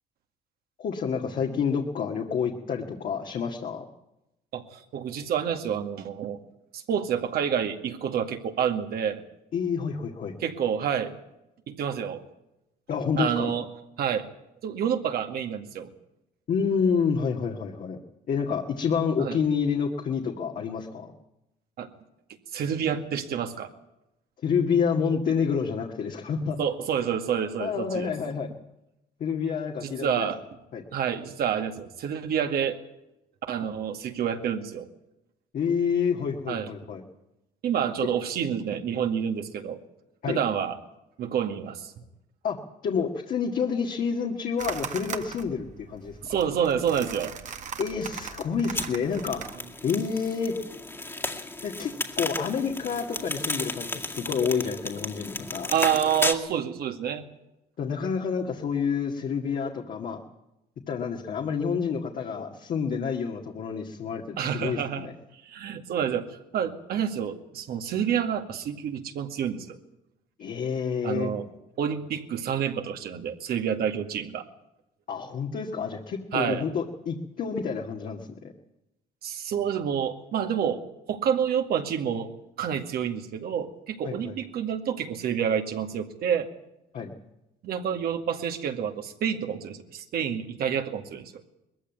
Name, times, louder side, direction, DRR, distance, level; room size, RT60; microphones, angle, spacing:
voice 1, 0.8-3.9 9.5-10.3 12.9-13.5 16.5-18.0 18.3-21.1 24.4-26.6 27.6-28.5 29.2-30.3 30.7-30.8 35.5-37.0 40.2-40.4 42.4-46.2 47.8-49.4 49.8-50.6 51.6-55.7 57.8-60.2 60.9-65.1 70.4-71.3 75.1-78.3 84.0-84.3 86.9-87.1, left 6 dB, 55° left, 0 dB, 2.1 m, -28 dB
voice 2, 4.5-6.4 6.7-9.2 10.4-11.1 11.7-12.2 13.2-13.6 14.0-14.3 14.6-15.9 19.2-19.4 21.8-21.9 22.5-23.7 26.6-28.1 29.8-30.4 30.9-32.8 33.5-34.9 36.5-36.7 37.6-39.8 40.3-40.8 41.2-41.9 46.2-47.3 55.7-57.3 64.4-65.1 65.4-66.3 66.5-69.8 71.0-71.5 71.8-74.4 76.3-76.7 79.2-80.8 81.1-82.3 82.6-86.5 87.6-91.4, right 8 dB, 65° right, 5 dB, 2.1 m, -28 dB
Mooring Rope, 44.6-49.6, right 7 dB, 45° right, 1.6 m, -39 dB
sound 1, 48.7-56.3, left 2 dB, 15° left, 2.1 m, -33 dB
20.5 x 15.0 x 9.4 m, 0.90 s
cardioid pair, 110°, 17 cm